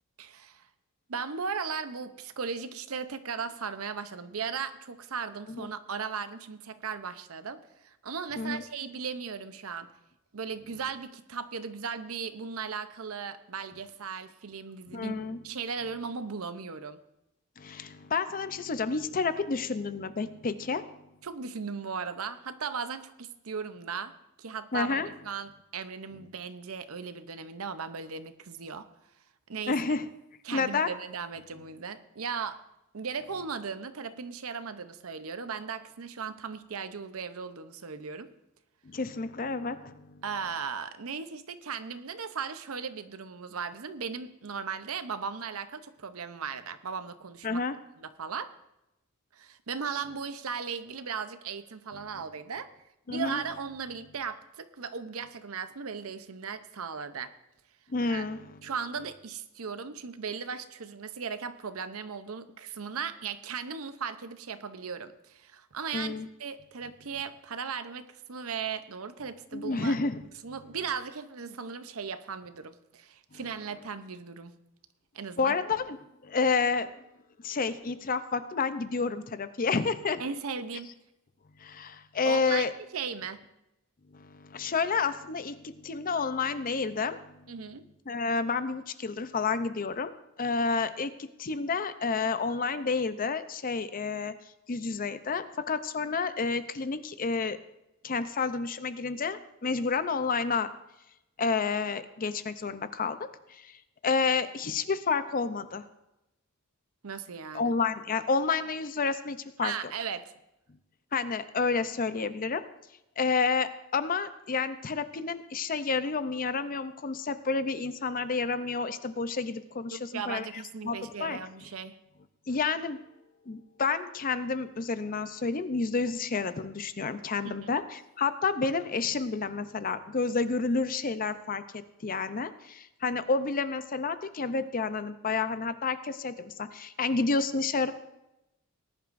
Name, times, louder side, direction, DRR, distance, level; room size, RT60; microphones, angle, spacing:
voice 1, 0.2-0.7 1.1-9.9 10.3-15.1 15.4-17.0 21.2-24.1 24.4-28.9 29.5-29.8 30.4-32.6 32.9-38.3 40.2-47.6 48.0-48.5 49.3-52.7 53.1-57.3 58.1-58.3 58.6-66.1 66.4-69.9 70.4-74.5 75.1-75.5 80.2-80.9 82.2-82.6 82.9-83.4 87.5-87.9 107.0-107.7 109.6-110.3 119.9-122.0 127.4-127.7, right 6 dB, 70° right, 11 dB, 0.7 m, -37 dB
voice 2, 14.9-15.4 17.6-20.9 24.7-25.1 29.7-30.1 30.5-30.9 38.8-40.2 47.4-47.8 53.1-53.4 57.9-58.6 65.9-66.3 69.5-70.3 75.4-76.0 76.2-76.9 77.4-80.2 81.6-82.7 84.1-87.3 88.1-90.1 90.4-94.3 94.7-97.6 98.0-100.7 101.4-103.7 104.0-105.8 107.5-109.7 111.1-112.6 113.2-121.4 122.5-123.0 123.5-137.9, left 4 dB, 40° left, 12 dB, 0.6 m, -30 dB
19.0 x 11.0 x 2.6 m, 0.89 s
head